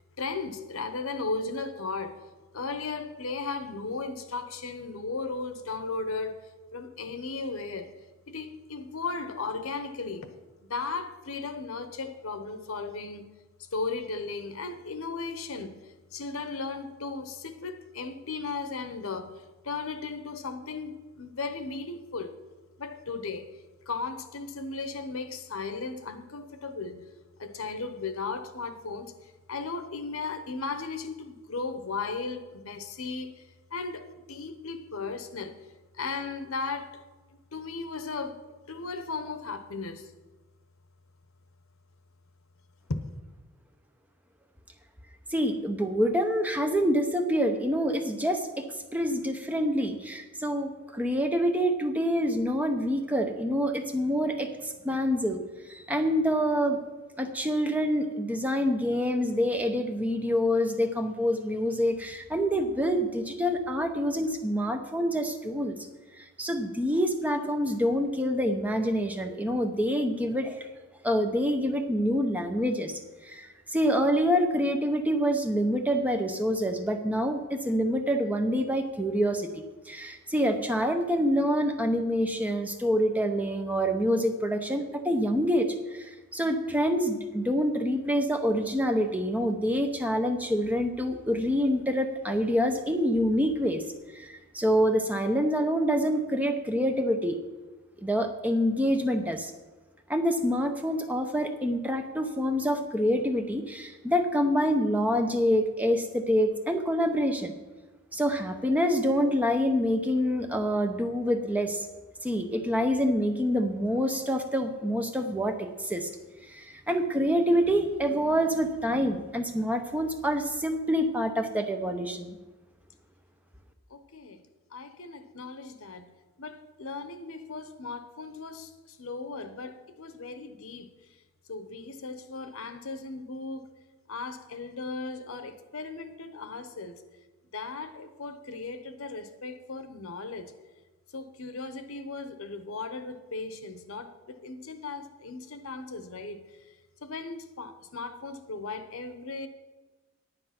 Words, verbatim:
Trends rather than original thought. Earlier, play had no instruction, no rules downloaded from anywhere. It e- evolved organically. That freedom nurtured problem solving, storytelling, and innovation. Children learned to sit with emptiness and uh, turn it into something very meaningful. But today, constant simulation makes silence uncomfortable. A childhood without smartphones allowed ima- imagination to grow wild, messy, and deeply personal. And that, to me, was a truer form of happiness. See, boredom hasn't disappeared, you know, it's just expressed differently. So, creativity today is not weaker, you know, it's more expansive. And the uh, children design games, they edit videos, they compose music, and they build digital art using smartphones as tools. So these platforms don't kill the imagination, you know, they give it uh, they give it new languages. See, earlier creativity was limited by resources, but now it's limited only by curiosity. See, a child can learn animation, storytelling, or music production at a young age. So, trends don't replace the originality, you know, they challenge children to reinterrupt ideas in unique ways. So, the silence alone doesn't create creativity, the engagement does. And the smartphones offer interactive forms of creativity that combine logic, aesthetics, and collaboration. So happiness don't lie in making uh, do with less. See, it lies in making the most of the most of what exists. And creativity evolves with time, and smartphones are simply part of that evolution. Okay, I can acknowledge that. But learning before smartphones was slower, but it was very deep. So we searched for answers in book, asked elders, or experimented ourselves. That effort created the respect for knowledge. So curiosity was rewarded with patience, not with instant ans- instant answers, right? So when spa- smartphones provide every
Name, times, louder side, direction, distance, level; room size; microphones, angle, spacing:
voice 1, 0.2-2.1 2.5-6.4 6.7-7.9 8.3-10.3 10.7-13.2 13.7-15.8 16.1-19.3 19.7-22.3 22.8-23.5 23.9-27.0 27.4-29.1 29.5-33.3 33.7-35.5 36.0-36.9 37.5-38.4 38.7-40.0 42.9-43.0 123.9-124.4 124.7-126.1 126.4-128.7 129.0-130.9 131.5-133.7 134.1-136.9 137.5-140.5 141.1-144.1 144.4-146.4 147.0-149.5, left 4 dB, 80° left, 0.9 m, -36 dB
voice 2, 45.3-55.4 55.7-56.8 57.2-65.7 66.1-70.7 71.0-93.8 94.1-97.4 98.0-99.5 100.1-107.5 108.1-111.9 112.2-116.1 116.4-122.4, equal, 5° right, 0.7 m, -26 dB
10.0 x 9.0 x 5.9 m
head